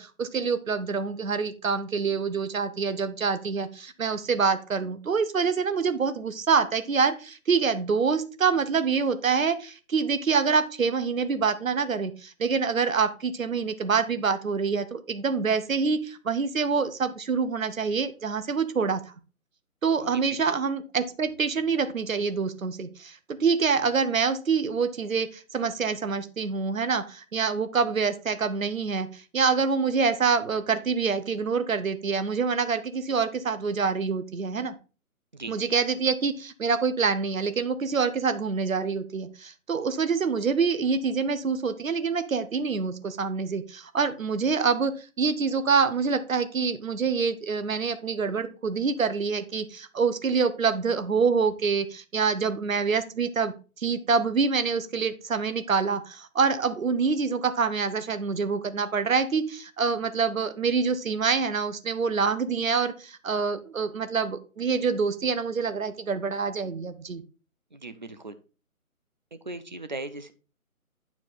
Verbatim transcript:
उसके लिए उपलब्ध रहूँ कि हर एक काम के लिए वो जो चाहती है, जब चाहती है, मैं उससे बात कर लूँ। तो इस वज़ह से ना मुझे बहुत गुस्सा आता है कि यार ठीक है, दोस्त का मतलब ये होता है कि देखिए अगर आप छह महीने भी बात ना ना करें, लेकिन अगर आपकी छह महीने के बाद भी बात हो रही है, तो एकदम वैसे ही वहीं से वो सब शुरू होना चाहिए, जहाँ से वो छोड़ा था। तो जी, हमेशा बिल्कुल। हम एक्सपेक्टेशन नहीं रखनी चाहिए दोस्तों से। तो ठीक है, अगर मैं उसकी वो चीज़ें समस्याएँ समझती हूँ, है ना? या वो कब व्यस्त है, कब नहीं है, या अगर वो मुझे ऐसा अ, करती भी है कि इग्नोर कर देती है, मुझे मना करके किसी और के साथ वो जा रही होती है, है ना? जी, मुझे कह देती है कि मेरा कोई प्लान नहीं है, लेकिन वो किसी और के साथ घूमने जा रही होती है। तो उस वज़ह से मुझे भी ये चीज़ें महसूस होती हैं, लेकिन मैं कहती नहीं हूँ उसको सामने से। और मुझे अब ये चीज़ों का मुझे लगता है कि मुझे ये अ, मैंने अपनी गड़बड़ खुद ही कर ली है कि उसके लिए उपलब्ध हो, हो के, या जब मैं व्यस्त भी तब थी, तब भी मैंने उसके लिए समय निकाला। और अब उन्हीं चीज़ों का खामियाज़ा शायद मुझे भुगतना पड़ रहा है कि अ, मतलब मेरी जो सीमाएँ हैं ना, उसने वो लाँघ दी हैं, और अ अ, मतलब ये जो दोस्ती है ना, मुझे लग रहा है कि गड़बड़ा जाएगी अब। जी। जी, बिल्कुल। मेरे को एक चीज़ बताइए, जैसे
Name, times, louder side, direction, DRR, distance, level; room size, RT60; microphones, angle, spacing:
voice 1, 0.0-19.0 19.8-34.7 35.5-44.9 45.2-67.2, right 5 dB, 65° right, 11 dB, 1.0 m, -26 dB
voice 2, 67.7-68.3 69.5-70.3, right 2 dB, 35° right, 10 dB, 0.5 m, -38 dB
9.6 x 4.8 x 3.9 m, 0.35 s
figure-of-eight pair, 150°, 43 cm